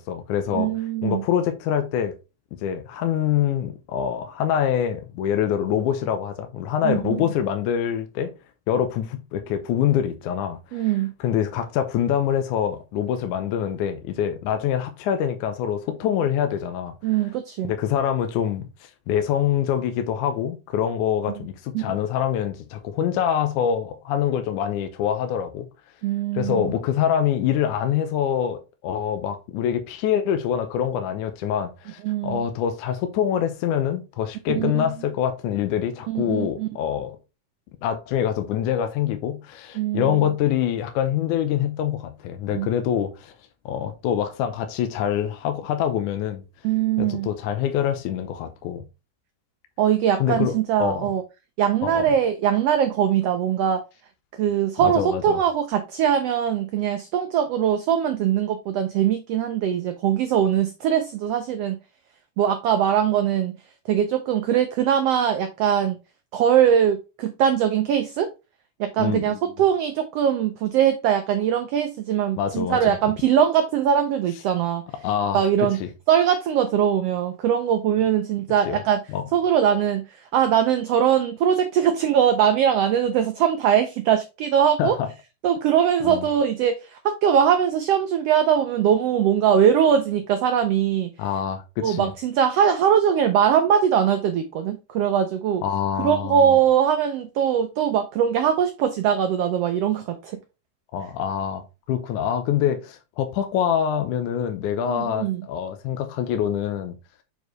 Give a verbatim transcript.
그래서 음. 뭔가 프로젝트를 할 때 이제 한 어, 하나의 뭐 예를 들어 로봇이라고 하자. 하나의 음. 로봇을 만들 때 여러 부, 이렇게 부분들이 있잖아. 음. 근데 각자 분담을 해서 로봇을 만드는데 이제 나중엔 합쳐야 되니까 서로 소통을 해야 되잖아. 음, 그치. 근데 그 사람은 좀 내성적이기도 하고 그런 거가 좀 익숙치 않은 사람이었는지 자꾸 혼자서 하는 걸 좀 많이 좋아하더라고. 음. 그래서 뭐 그 사람이 일을 안 해서 어, 막 우리에게 피해를 주거나 그런 건 아니었지만 음. 어, 더 잘 소통을 했으면은 더 쉽게 음. 끝났을 것 같은 일들이 자꾸 음. 어, 나중에 가서 문제가 생기고 음. 이런 것들이 약간 힘들긴 했던 것 같아. 근데 그래도 어, 또 막상 같이 잘 하고, 하다 보면은 그래도 음. 또 잘 해결할 수 있는 것 같고. 어, 이게 약간 그러, 진짜 어, 어, 양날의, 어. 양날의 검이다. 뭔가 그 서로 맞아, 소통하고 맞아. 같이 하면 그냥 수동적으로 수업만 듣는 것보단 재밌긴 한데 이제 거기서 오는 스트레스도 사실은 뭐 아까 말한 거는 되게 조금 그래 그나마 약간 덜 극단적인 케이스? 약간 음. 그냥 소통이 조금 부재했다 약간 이런 케이스지만 맞아, 진짜로 맞아. 약간 빌런 같은 사람들도 있잖아. 아, 막 이런 그치. 썰 같은 거 들어보면 그런 거 보면은 진짜 그치. 약간 어. 속으로 나는 아 나는 저런 프로젝트 같은 거 남이랑 안 해도 돼서 참 다행이다 싶기도 하고 또 그러면서도 어. 이제 학교 막 하면서 시험 준비하다 보면 너무 뭔가 외로워지니까 사람이 아, 그치. 어, 막 진짜 하, 하루 종일 말 한마디도 안 할 때도 있거든. 그래가지고 아. 그런 거 하면 또 또 막 그런 게 하고 싶어지다가도 나도 막 이런 것 같아. 아, 아 그렇구나. 아, 근데 법학과면은 내가 음. 어, 생각하기로는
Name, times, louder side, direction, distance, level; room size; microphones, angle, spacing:
voice 1, 0.0-0.7 1.0-2.1 2.6-8.3 8.7-10.9 11.2-16.9 17.6-25.7 26.3-37.2 37.8-43.4 43.7-46.4 47.0-48.8 50.2-50.5 50.8-51.1 51.8-52.1 54.8-55.4 69.0-69.4 72.4-73.0 75.0-75.4 75.8-75.9 78.7-78.8 79.1-79.2 84.8-85.1 86.0-86.3 91.2-92.1 95.6-96.5 100.9-107.0, left 9 dB, 80° left, 2.2 m, -25 dB
voice 2, 0.5-1.2 6.8-7.2 10.7-11.1 17.0-17.7 21.7-21.9 26.0-26.6 32.0-32.4 34.5-34.8 36.1-36.7 39.7-40.2 42.5-42.7 46.6-47.3 49.8-51.2 51.6-53.8 54.4-61.8 62.4-63.6 63.9-66.0 66.3-68.3 68.8-74.8 75.3-75.8 76.1-79.0 79.3-80.0 80.3-85.0 85.4-91.1 91.8-95.6 96.0-100.4 104.9-105.4, right 9 dB, 85° right, 1.3 m, -21 dB
6.9 x 4.5 x 3.1 m
omnidirectional pair, 3.6 m